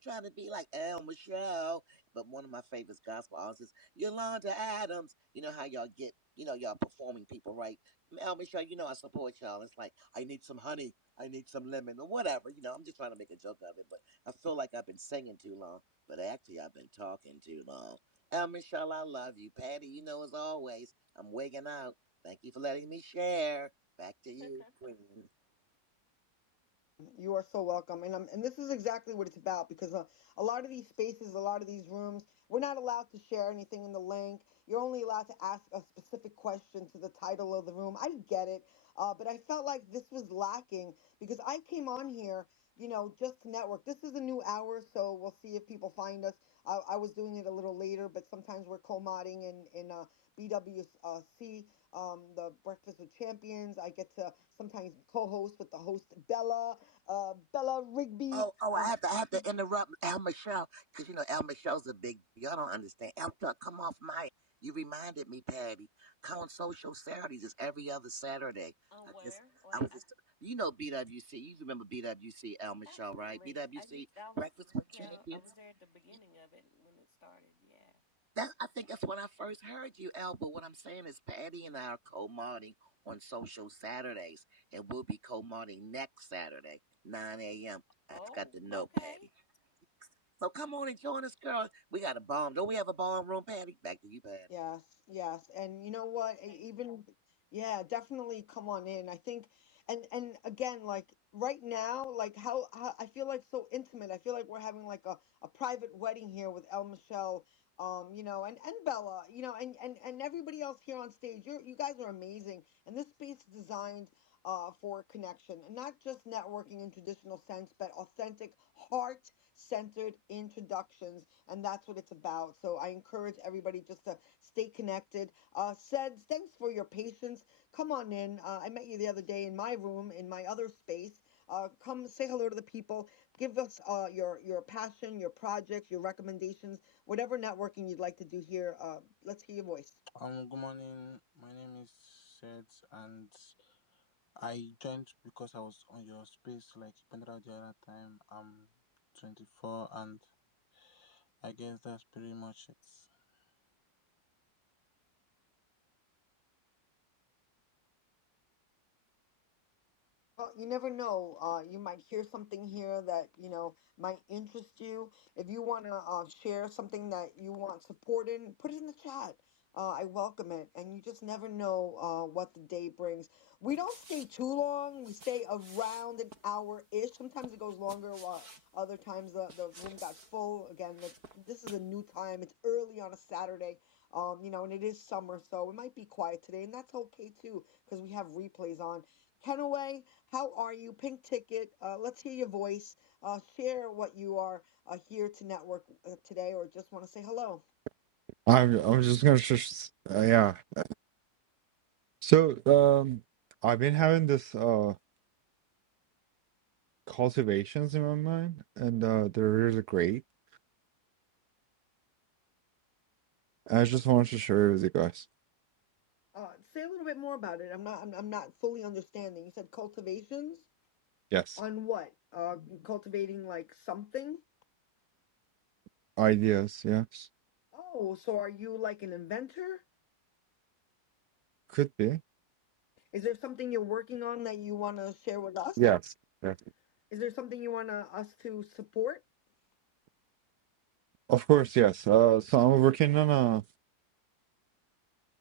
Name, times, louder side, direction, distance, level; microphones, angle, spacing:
voice 1, 0.0-5.1 5.3-6.1 6.4-7.8 8.1-10.9 11.2-13.7 14.1-15.8 16.1-18.0 18.3-21.9 22.2-23.7 24.0-25.3 58.3-64.3 64.6-68.7 69.7-69.9 70.4-74.1 74.4-74.5 74.7-75.4 78.4-82.7 83.1-86.8 87.0-87.8 88.1-89.2 90.4-94.5, right 3 dB, 35° right, 2.4 m, -39 dB
voice 2, 24.3-25.0 68.9-70.0 72.9-74.5 74.9-78.0 88.1-89.3 96.5-96.9, left 3 dB, 40° left, 3.3 m, -55 dB
voice 3, 27.0-32.2 32.5-34.4 34.7-42.4 42.8-50.1 50.4-51.7 51.9-56.0 56.3-58.4 58.7-58.9 94.5-97.0 97.5-101.0 101.3-107.4 107.8-114.1 114.4-119.2 119.6-139.9 160.4-169.3 169.7-178.5 178.7-197.6 216.3-220.6 221.6-224.4 227.7-229.8 233.1-235.8 237.1-239.2, left 12 dB, 60° left, 0.9 m, -38 dB
voice 4, 140.1-144.0 144.4-148.7 149.1-150.3 150.7-153.1, left 5 dB, 80° left, 3.7 m, -47 dB
sound 1, 173.7-182.0 182.2-182.4, right 2 dB, 50° right, 7.4 m, -54 dB
voice 5, 198.5-200.8 202.2-203.2 203.6-205.0 207.1-210.2 213.7-215.2 221.3-221.6 226.2-227.3 231.7-232.2 235.8-236.0 236.4-236.6 241.3-243.6, right 13 dB, 70° right, 1.0 m, -25 dB
omnidirectional pair, 2.0 m